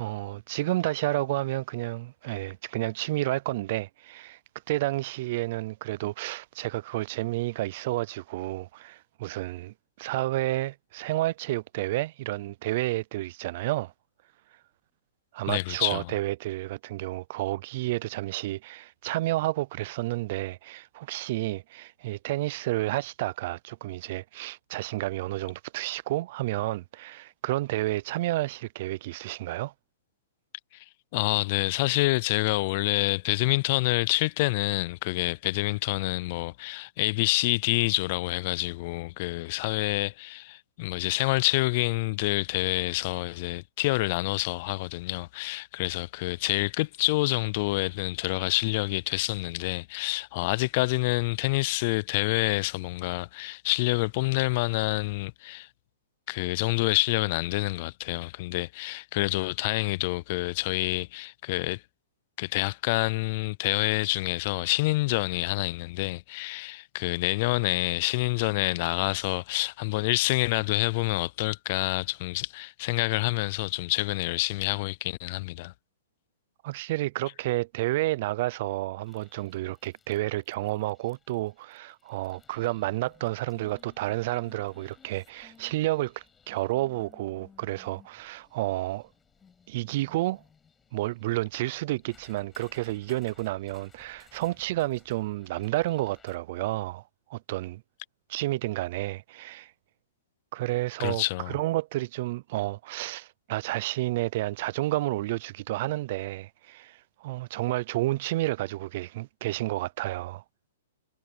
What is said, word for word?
어, 지금 다시 하라고 하면 그냥, 예, 그냥 취미로 할 건데, 그때 당시에는 그래도 제가 그걸 재미가 있어가지고, 무슨 사회 생활체육대회? 이런 대회들 있잖아요. 네, 아마추어 그렇죠. 대회들 같은 경우, 거기에도 잠시 참여하고 그랬었는데, 혹시 이 테니스를 하시다가 조금 이제 자신감이 어느 정도 붙으시고 하면 그런 대회에 참여하실 계획이 있으신가요? 아, 네. 사실 제가 원래 배드민턴을 칠 때는 그게 배드민턴은 뭐 A, B, C, D조라고 해가지고 그 사회 뭐 이제 생활체육인들 대회에서 이제 티어를 나눠서 하거든요. 그래서 그 제일 끝조 정도에는 들어갈 실력이 됐었는데 어, 아직까지는 테니스 대회에서 뭔가 실력을 뽐낼 만한 그 정도의 실력은 안 되는 것 같아요. 근데 그래도 다행히도 그 저희 그, 그 대학 간 대회 중에서 신인전이 하나 있는데 그 내년에 신인전에 나가서 한번 일 승이라도 해보면 어떨까 좀 생각을 하면서 좀 최근에 열심히 하고 있기는 합니다. 확실히 그렇게 대회에 나가서 한 번 정도 이렇게 대회를 경험하고 또, 어, 그간 만났던 사람들과 또 다른 사람들하고 이렇게 실력을 그- 겨뤄보고 그래서, 어, 이기고, 뭘, 물론 질 수도 있겠지만 그렇게 해서 이겨내고 나면 성취감이 좀 남다른 것 같더라고요. 어떤 취미든 간에. 그래서 그렇죠. 그런 것들이 좀, 어, 나 자신에 대한 자존감을 올려주기도 하는데, 어, 정말 좋은 취미를 가지고 계, 계신 것 같아요.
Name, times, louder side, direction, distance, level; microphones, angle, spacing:
voice 1, 0.0-4.4 4.7-13.9 15.3-29.7 76.6-89.1 89.7-90.4 90.9-97.0 97.3-97.8 98.3-99.7 100.5-110.4, right 17 dB, 45° right, 0.4 m, -30 dB
voice 2, 15.5-16.1 30.7-30.8 31.1-55.7 56.3-61.8 62.4-75.7 101.0-101.6, left 22 dB, 40° left, 0.4 m, -27 dB
sound 1, 79.0-96.4, left 6 dB, 10° left, 5.2 m, -59 dB
hypercardioid pair, 160°, 0 cm